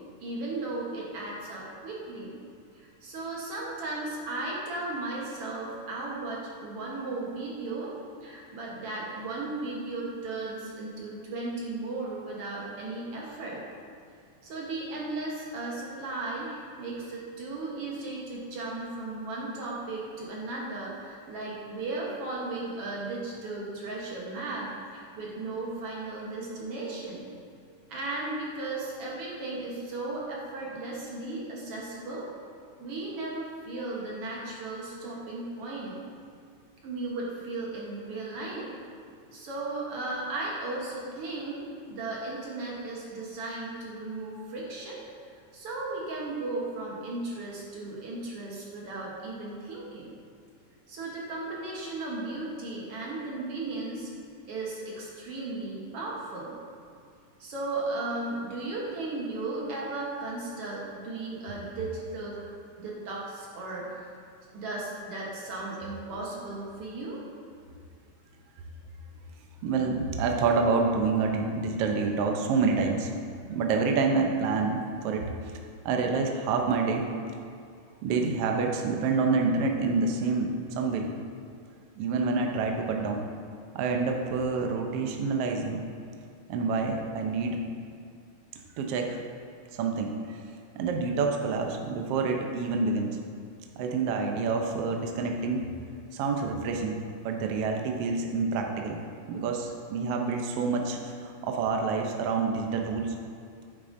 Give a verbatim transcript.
even though it adds up quickly. So sometimes I tell myself I'll watch one more video, but that one video turns into twenty more without any effort. So the endless uh, supply makes it too easy to jump from one topic to another, like we're following a digital treasure map with no final destination. And because everything is so effortlessly accessible, we never feel the natural stopping point we would feel in real life. So uh, I also think the internet is designed to remove friction so we can go from interest to interest without even thinking. So the combination of beauty and convenience is extremely powerful. So um, do you think you'll ever consider doing a digital detox, or does that sound impossible for you? Well, I've thought about doing a di- digital detox so many times, but every time I plan for it, I realize half my day daily habits depend on the internet in the same some way. Even when I try to cut down, I end up uh, rotationalizing, and why I need to check something, and the detox collapse before it even begins. I think the idea of uh, disconnecting sounds refreshing, but the reality feels impractical because we have built so much of our lives around digital rules.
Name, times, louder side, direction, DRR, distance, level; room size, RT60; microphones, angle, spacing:
voice 1, 0.2-2.4 2.7-7.9 8.2-13.6 14.4-27.3 27.9-32.3 32.8-36.0 36.8-38.7 39.3-41.6 41.9-45.0 45.5-50.1 50.9-54.1 54.5-56.6 57.4-62.3 62.8-63.9 64.5-67.2, right 2 dB, 60° right, -4 dB, 1.7 m, -35 dB
voice 2, 69.6-73.1 73.5-75.3 75.8-77.1 78.0-80.5 80.8-81.1 82.0-83.2 83.7-85.8 86.5-87.6 88.7-89.2 89.8-90.4 90.7-93.2 93.8-95.7 96.1-99.0 99.3-103.1, right 4 dB, 85° right, 2 dB, 1.3 m, -27 dB
9.6 x 7.8 x 2.6 m, 2.4 s
omnidirectional pair, 3.6 m